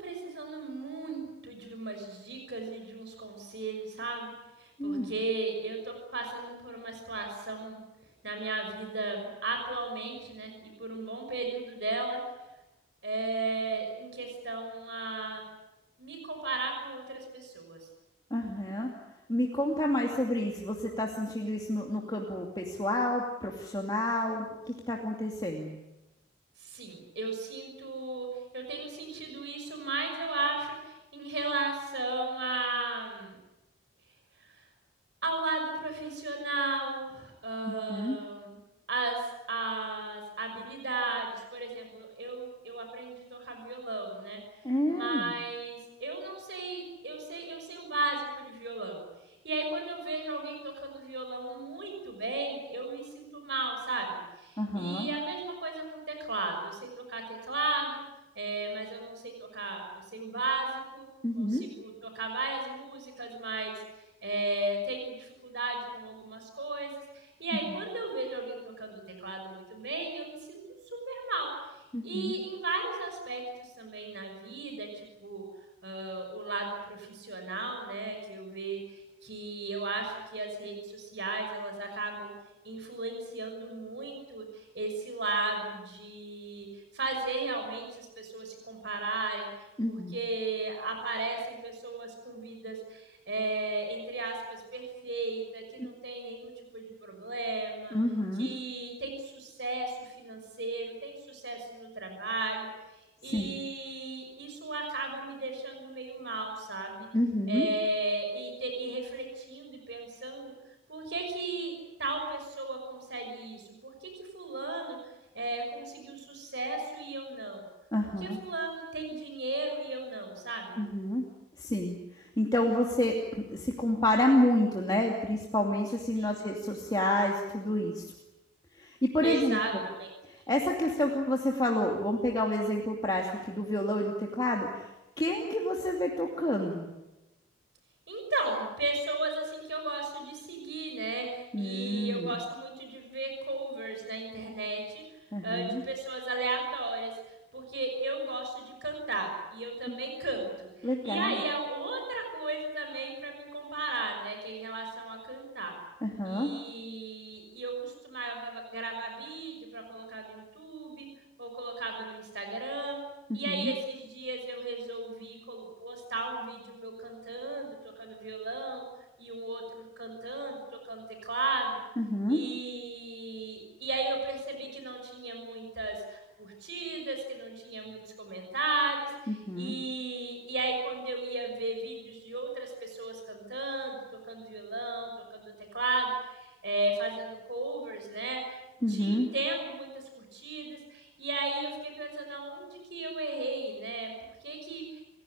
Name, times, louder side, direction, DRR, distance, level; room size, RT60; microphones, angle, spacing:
voice 1, 0.0-4.3 4.6-7.8 8.2-12.2 13.0-15.4 16.0-17.8 26.6-28.3 28.5-33.4 35.2-38.6 38.9-44.4 44.9-58.0 58.3-61.1 61.4-63.8 64.2-70.6 70.9-75.4 75.8-82.3 82.6-89.5 89.9-97.9 98.4-102.7 103.2-107.1 107.5-110.5 110.9-115.0 115.3-117.7 118.2-120.8 126.1-126.3 129.2-130.1 138.1-145.0 145.4-147.1 147.5-155.7 156.2-161.1 161.4-163.0 163.3-168.9 169.2-171.8 172.3-184.0 184.3-188.6 188.9-195.0, right 2 dB, 65° right, 4 dB, 6.2 m, -35 dB
voice 2, 4.8-5.1 18.3-18.9 19.3-25.8 37.7-38.2 44.6-45.3 54.6-55.1 61.2-61.7 67.7-67.8 71.9-72.3 89.8-90.1 95.8-95.9 97.9-98.5 103.3-103.5 107.1-107.7 117.9-118.4 120.8-121.2 121.6-128.1 128.7-129.8 130.3-134.9 135.2-136.9 141.5-142.3 145.3-145.8 149.9-150.0 150.8-151.4 156.0-156.5 163.3-163.7 172.0-172.4 179.3-179.7 188.8-189.3, left 1 dB, 20° left, 0 dB, 2.6 m, -29 dB
29.5 x 16.5 x 10.0 m, 1.0 s
head